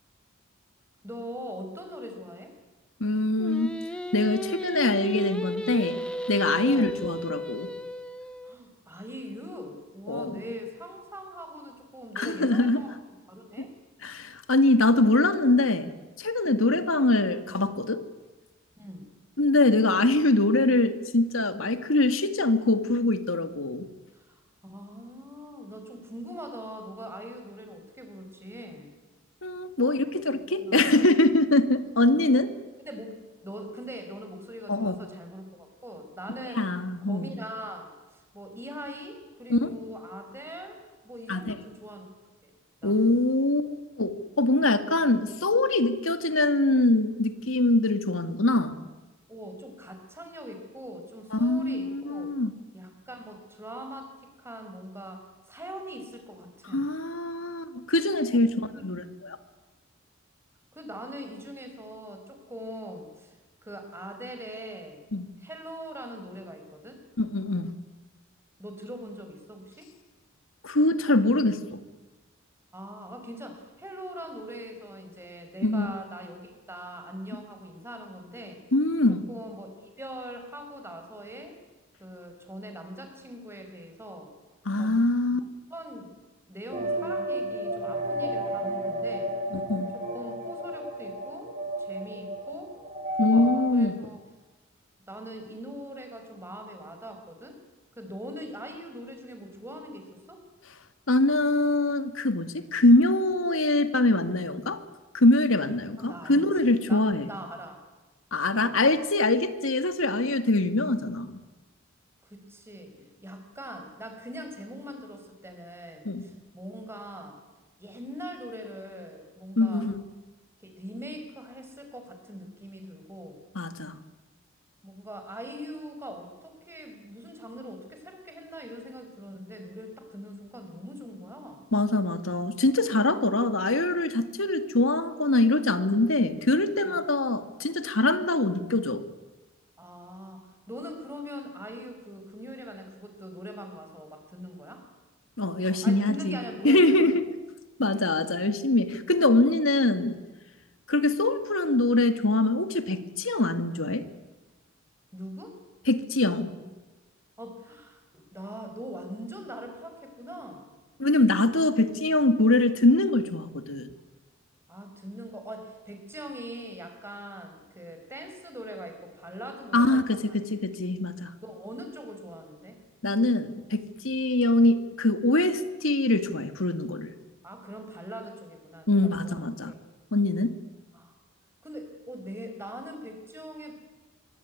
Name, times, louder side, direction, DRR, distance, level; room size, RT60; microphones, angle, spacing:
voice 1, 1.0-2.5 6.7-7.0 8.4-13.0 13.3-13.7 16.6-16.8 18.8-19.1 24.1-28.9 29.8-30.0 30.3-31.0 32.1-32.5 32.8-36.6 37.0-40.8 41.0-42.1 42.4-42.5 42.8-43.1 45.1-45.2 49.3-52.3 52.7-56.9 58.3-58.4 58.7-58.9 60.7-63.3 63.6-65.0 65.4-67.0 68.6-69.9 72.7-78.6 79.3-81.6 82.0-84.3 84.8-85.0 85.3-85.4 85.7-86.1 86.5-89.3 89.9-91.5 91.8-92.7 93.2-94.2 95.1-97.6 98.0-100.4 106.0-107.8 108.5-108.9 112.2-117.4 117.8-119.9 120.6-123.4 124.8-131.7 136.8-137.1 139.8-144.8 145.7-147.2 155.1-155.6 156.6-156.7 157.4-160.7 164.7-170.4 171.4-172.8 177.4-179.8 180.9-181.1 181.6-183.7, equal, 10° right, 5 dB, 5.2 m, -42 dB
voice 2, 3.0-3.8 4.1-6.0 6.3-7.7 10.1-10.4 12.2-12.8 13.6-13.7 14.0-15.9 16.2-18.0 19.4-23.9 29.4-32.5 34.7-34.9 36.6-37.4 39.5-39.7 41.3-41.5 42.8-48.8 51.3-52.5 56.7-58.5 58.8-59.4 65.1-65.3 67.2-67.7 70.6-71.8 75.6-75.9 78.7-79.2 84.7-85.5 89.5-89.9 93.2-94.0 101.1-104.8 105.1-107.3 108.3-111.4 116.1-116.2 119.6-120.0 123.6-123.9 131.7-139.0 145.4-146.4 146.6-147.2 147.8-150.2 150.9-154.1 155.9-156.5 161.0-163.9 169.7-171.3 173.0-177.1 178.9-179.7 180.1-180.6, left 2 dB, 85° left, 10 dB, 2.1 m, -23 dB
Singing, 3.4-8.5, equal, 5° left, 1.0 m, -35 dB
sound 1, 86.7-93.7, equal, 35° right, 6.3 m, -32 dB
26.0 x 23.5 x 9.7 m, 1.2 s
head